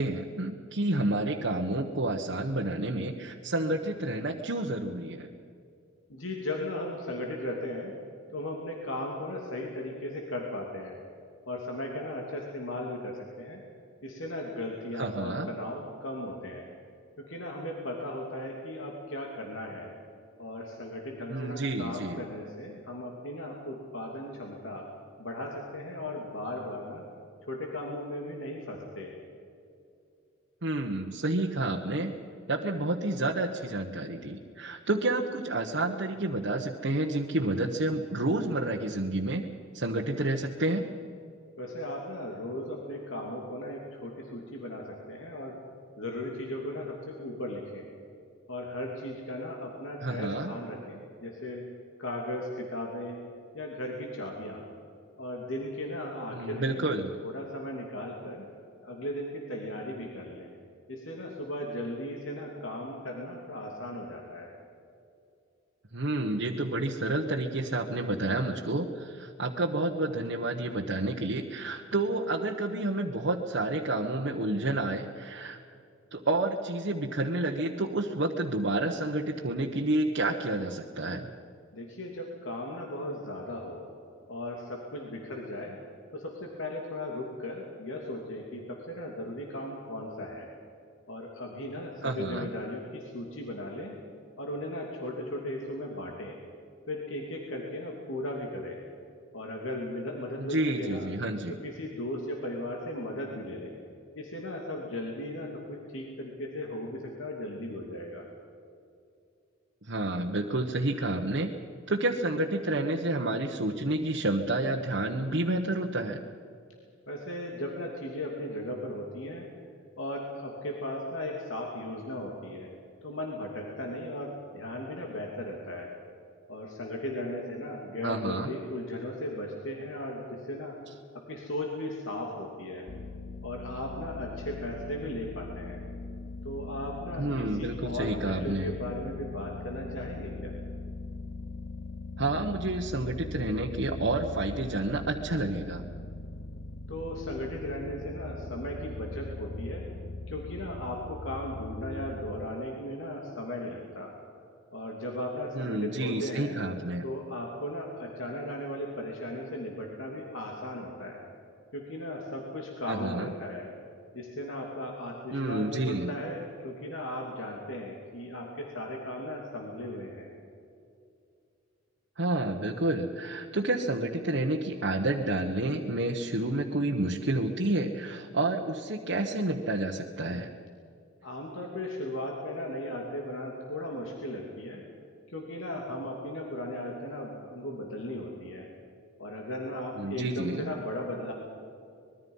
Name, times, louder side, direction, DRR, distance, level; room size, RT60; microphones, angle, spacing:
voice 1, 0.0-5.3 14.9-15.5 21.3-22.2 30.6-32.1 32.5-39.4 39.7-40.8 50.0-50.5 56.3-57.1 65.9-75.6 76.1-81.3 92.0-92.5 100.3-101.6 109.8-111.5 111.9-116.2 128.0-128.5 137.2-138.7 142.2-145.8 155.5-157.0 162.9-163.3 165.3-166.1 172.2-180.5 190.0-190.7, right 2 dB, 65° right, 0 dB, 1.3 m, -30 dB
voice 2, 6.1-7.9 8.3-10.9 11.5-13.6 14.0-16.7 17.2-19.9 20.4-24.8 25.2-27.0 27.5-29.1 41.6-45.6 46.0-47.9 48.5-51.7 52.0-53.2 53.5-54.7 55.2-56.8 57.2-58.4 58.8-60.5 60.9-64.5 81.7-83.9 84.3-85.8 86.1-90.5 91.1-93.9 94.4-96.4 96.9-98.8 99.3-101.1 101.6-103.8 104.1-108.3 117.1-119.5 120.0-122.7 123.0-125.9 126.5-130.8 131.3-132.9 133.4-135.8 136.4-140.5 146.9-149.9 150.3-154.1 154.7-156.6 157.0-161.2 161.7-163.7 164.1-170.3 181.2-184.8 185.3-188.7 189.2-191.3, left 1 dB, 80° left, 0 dB, 2.8 m, -37 dB
sound 1, 132.9-152.5, left 3 dB, 55° left, 0.7 m, -40 dB
25.5 x 22.0 x 5.6 m, 2.4 s
head